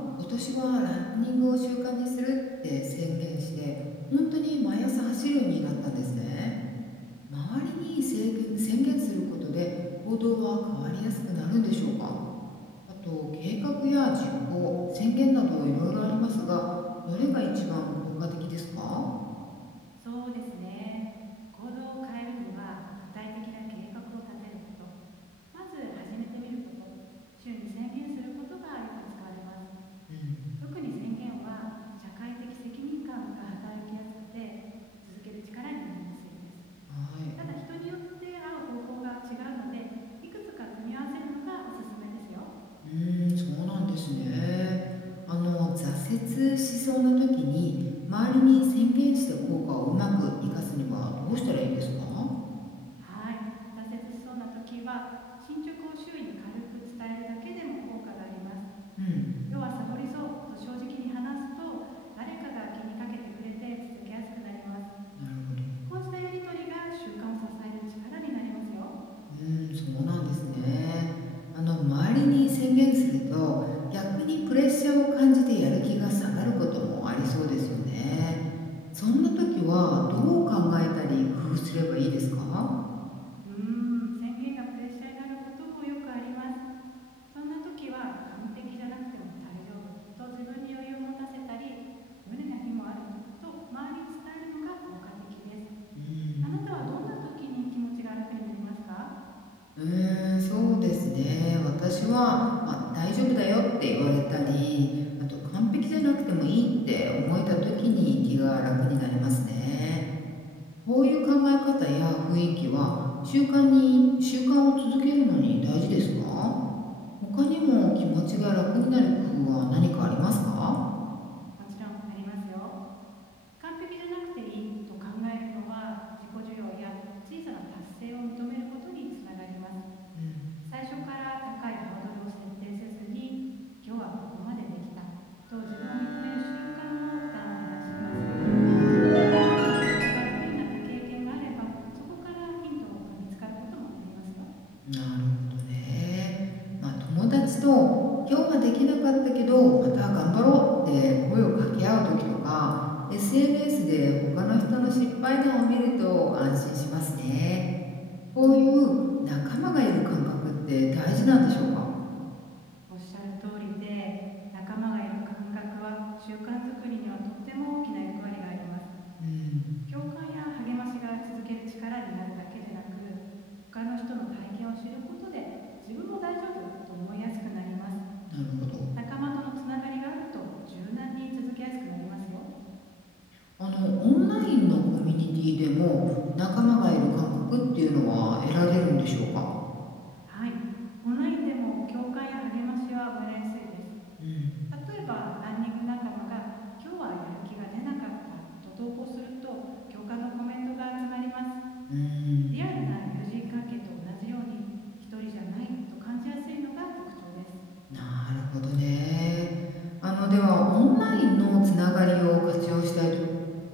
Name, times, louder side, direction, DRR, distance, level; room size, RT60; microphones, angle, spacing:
voice 1, 0.3-3.7 4.1-6.5 7.3-9.7 10.0-12.1 13.0-16.6 17.1-19.0 30.1-30.4 36.9-37.3 42.8-44.8 45.3-47.7 48.1-52.3 59.0-59.3 65.2-65.8 69.3-71.1 71.5-73.6 73.9-78.4 79.0-82.7 96.0-96.5 99.8-104.9 105.2-110.0 110.9-112.9 113.2-116.5 117.2-120.8 130.1-130.4 138.6-139.0 144.8-146.3 146.8-147.9 148.3-152.7 153.1-157.6 158.4-158.9 159.2-161.9 169.2-169.7 178.3-178.8 183.6-189.5 194.2-194.5 201.9-202.6 207.9-209.5 210.0-213.2, left 2 dB, 75° left, 0 dB, 0.4 m, -25 dB
voice 2, 20.0-21.0 21.5-24.9 25.5-26.9 27.4-29.6 30.6-31.7 32.0-34.1 34.3-34.5 35.1-36.5 37.4-39.9 40.3-42.5 53.0-53.5 53.8-55.0 55.4-58.6 59.5-61.9 62.2-63.8 64.1-64.8 65.9-68.9 83.4-86.5 87.3-89.9 90.2-91.8 92.3-93.1 93.4-95.6 96.4-99.1 121.6-122.7 123.6-126.0 126.3-126.9 127.3-129.7 130.7-133.3 133.8-135.1 135.5-138.2 139.3-144.5 158.4-158.7 162.9-164.1 164.5-168.8 169.9-173.2 173.7-175.5 175.8-178.0 179.0-182.5 190.3-190.6 191.0-193.8 194.7-196.5 196.8-199.6 199.9-201.5 202.5-204.6 205.1-207.5, right 1 dB, 90° right, 1 dB, 0.4 m, -36 dB
Bowed string instrument, 135.6-140.6, right 2 dB, 35° left, 0.7 m, -35 dB
Harp Glissando Up, 137.8-142.5 142.7-143.1, equal, 5° right, 1.0 m, -26 dB
3.8 x 2.3 x 2.4 m, 2.2 s
head